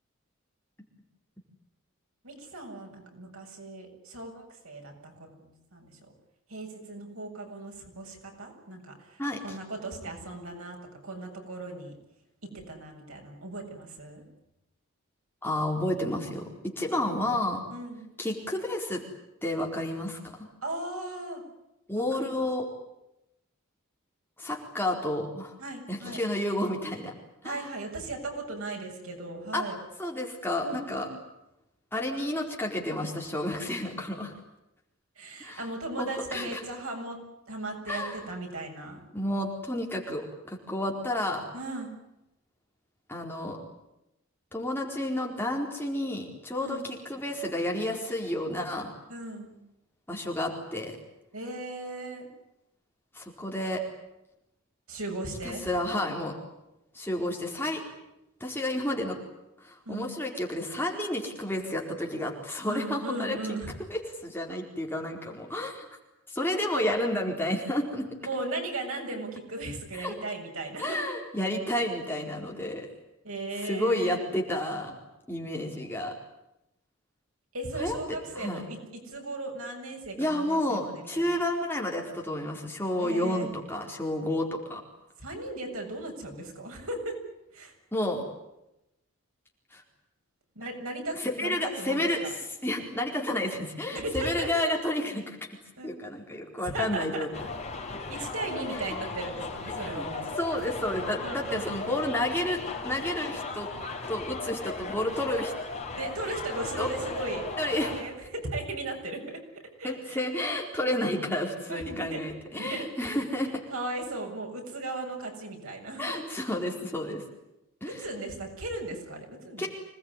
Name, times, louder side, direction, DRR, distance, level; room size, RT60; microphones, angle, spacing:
voice 1, 2.2-6.1 6.5-11.9 12.5-14.2 17.7-18.1 20.6-21.4 22.2-22.5 25.6-26.2 27.4-29.8 30.6-31.1 35.2-37.2 37.5-39.0 41.5-42.0 46.6-46.9 49.1-49.6 51.3-52.3 54.9-55.8 59.9-60.1 62.7-63.7 66.7-66.9 68.2-71.1 73.2-74.2 77.5-81.4 83.0-83.5 85.2-87.2 87.5-87.7 90.6-92.4 93.9-94.6 95.7-95.9 96.6-97.3 98.1-100.3 101.2-101.7 105.9-107.5 107.8-109.4 109.8-110.2 111.7-112.2 112.6-112.9 113.7-116.2 117.9-119.6, right 2 dB, 80° right, 2 dB, 7.5 m, -37 dB
voice 2, 9.2-9.6 15.4-17.6 18.2-19.0 19.4-20.5 21.9-22.6 24.4-25.5 25.9-27.1 27.4-27.7 29.5-29.6 30.0-31.1 31.9-34.3 35.4-35.6 36.0-36.6 37.9-38.2 39.1-41.5 43.1-43.6 44.5-48.9 50.1-51.0 53.1-53.8 55.4-56.4 56.9-57.8 58.4-59.2 59.6-63.4 63.9-65.9 66.3-68.0 70.0-70.2 70.8-72.9 73.6-75.0 75.3-76.1 77.8-78.0 78.4-78.6 80.2-84.8 87.9-88.2 89.7-89.8 91.2-92.2 92.6-95.4 95.8-97.5 98.7-98.9 99.9-100.1 100.4-103.7 104.1-105.5 106.8-106.9 107.6-107.9 109.8-113.5 116.0-117.2 117.8-118.0 119.6-119.7, left 1 dB, 10° left, 0 dB, 4.3 m, -31 dB
sound 1, 97.3-108.0, left 4 dB, 30° left, 4.4 m, -37 dB
26.0 x 19.5 x 9.9 m, 0.88 s
head